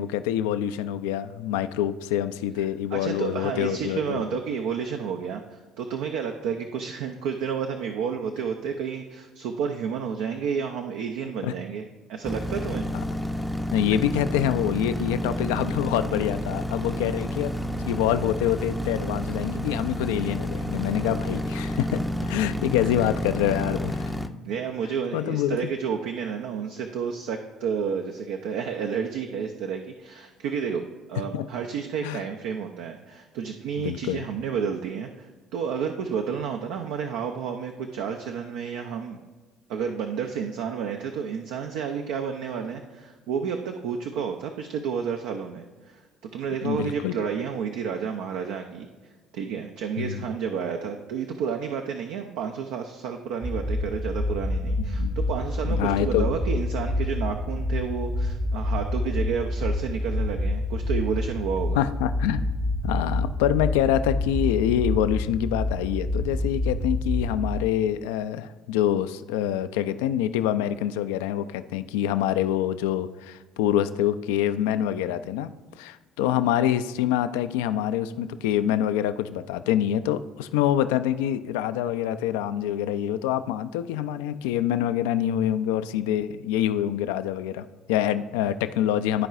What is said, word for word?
वो कहते हैं इवोल्यूशन हो गया, माइक्रोब से हम सीधे अच्छा इवॉल्व तो हाँ, होते इस होते चीज पे मैं होते। होता हूँ कि इवोल्यूशन हो गया, तो तुम्हें क्या लगता है कि कुछ कुछ दिनों बाद हम इवोल्व होते होते कहीं सुपर ह्यूमन हो जाएंगे या हम एलियन बन जाएंगे? ऐसा लगता है तुम्हें? नहीं, ये भी कहते हैं वो, ये ये टॉपिक आपका बहुत बढ़िया था। अब वो कह रहे हैं कि अब इवॉल्व होते होते इतने एडवांस हो जाएंगे कि हम ही खुद एलियन हो जाएंगे। मैंने कहा भाई ये कैसी बात कर रहे हो यार। नहीं यार, मुझे वो तो इस तरह बोलते। के जो ओपिनियन है ना उनसे तो सख्त, जैसे कहते हैं, एलर्जी है इस तरह की। क्योंकि देखो, अ, हर चीज का एक टाइम फ्रेम होता है। तो जितनी चीजें बिल्कुल। हमने बदल दी हैं, तो अगर कुछ बदलना होता ना हमारे हाव भाव में, कुछ चाल चलन में, या हम अगर बंदर से इंसान बने थे तो इंसान से आगे क्या बनने वाले हैं वो भी अब तक हो चुका होता पिछले दो हज़ार सालों में। तो तुमने देखा होगा कि जब बिल्कुल। लड़ाइयाँ हुई थी राजा महाराजा की, ठीक है, चंगेज हम्म, खान जब आया था, तो ये तो पुरानी बातें नहीं है, पाँच सौ सात सौ साल पुरानी बातें कर रहे, ज़्यादा पुरानी नहीं। तो पाँच सौ साल में कुछ हाँ तो ये तो। बता हुआ कि इंसान के जो नाखून थे वो अ, हाथों की जगह अब सर से निकलने लगे हैं, कुछ तो इवोल्यूशन हुआ होगा। हाँ, पर मैं कह रहा था कि ये इवोल्यूशन की बात आई है तो जैसे ये कहते हैं कि हमारे अ, जो स- अ, क्या कहते हैं, नेटिव अमेरिकन्स वगैरह हैं, वो कहते हैं कि हमारे वो जो पूर्वज थे वो केवमैन वगैरह थे ना। तो हमारी हिस्ट्री में आता है कि हमारे उसमें तो केवमैन वगैरह कुछ बताते नहीं है, तो उसमें वो बताते हैं कि राजा वगैरह थे, राम जी वगैरह ये हो। तो आप मानते हो कि हमारे यहाँ केवमैन वगैरह नहीं हुए होंगे और सीधे यही हुए होंगे राजा वगैरह, या टेक्नोलॉजी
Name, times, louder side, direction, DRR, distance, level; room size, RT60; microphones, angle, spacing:
voice 1, 0.0-4.2 11.4-11.5 12.9-13.0 13.7-17.5 17.8-24.1 25.1-25.6 31.3-31.4 32.0-32.2 33.8-34.2 46.6-47.2 50.0-50.2 54.9-55.2 55.6-56.3 61.8-62.5 62.8-75.5 75.8-89.3, left 11 dB, 75° left, 11 dB, 0.3 m, -26 dB
voice 2, 2.6-11.8 12.1-12.8 24.4-39.2 39.7-46.0 46.3-48.9 49.3-61.8, right 6 dB, 70° right, 4 dB, 0.5 m, -31 dB
sound 1, 12.2-24.3, equal, ahead, 0.5 m, -30 dB
sound 2, 53.4-67.6, left 1 dB, 40° right, 1.1 m, -28 dB
13.5 x 4.6 x 2.4 m, 1.3 s
hypercardioid pair, 55°, 0 cm